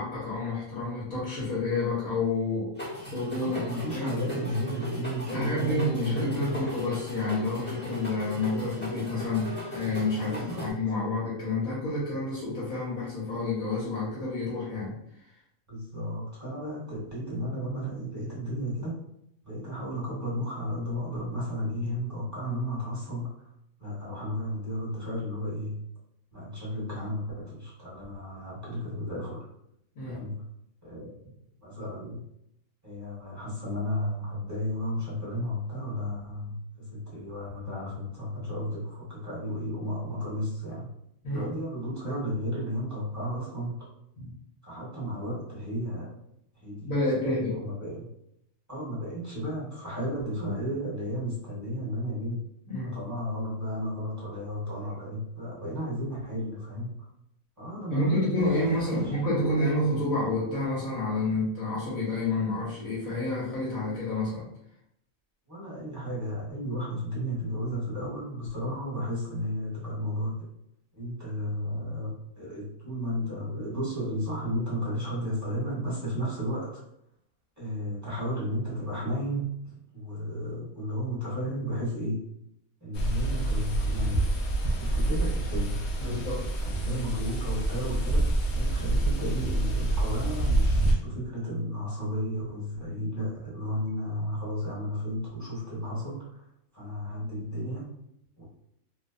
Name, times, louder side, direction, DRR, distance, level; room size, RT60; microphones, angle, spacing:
voice 1, 0.0-2.7 3.1-4.2 5.3-15.0 29.9-30.2 41.2-41.5 44.2-44.3 46.9-47.6 52.7-53.0 57.9-64.5 86.0-86.4 86.7-87.0, left 2 dB, 80° left, -8 dB, 1.3 m, -29 dB
sound 1, 2.8-10.7, equal, 10° left, 0.7 m, -38 dB
voice 2, 3.4-6.7 10.3-10.7 15.7-19.0 19.4-23.5 23.8-25.8 26.3-29.5 30.0-30.4 30.8-31.2 31.6-32.2 32.8-40.9 41.3-43.9 44.6-46.1 46.6-46.9 47.5-48.1 48.7-52.4 52.8-57.0 57.6-59.1 65.5-70.4 70.9-76.8 77.6-79.5 79.9-82.2 82.8-84.3 84.8-86.3 86.6-96.4 96.7-97.9 98.4-98.5, equal, 15° right, -9 dB, 0.9 m, -33 dB
Explosion, 58.4-60.0 60.5-61.4, right 1 dB, 65° right, 0.8 m, -50 dB
sound 2, 82.9-90.9, right 2 dB, 65° left, 0.7 m, -27 dB
2.8 x 2.1 x 2.4 m, 0.76 s
omnidirectional pair, 1.4 m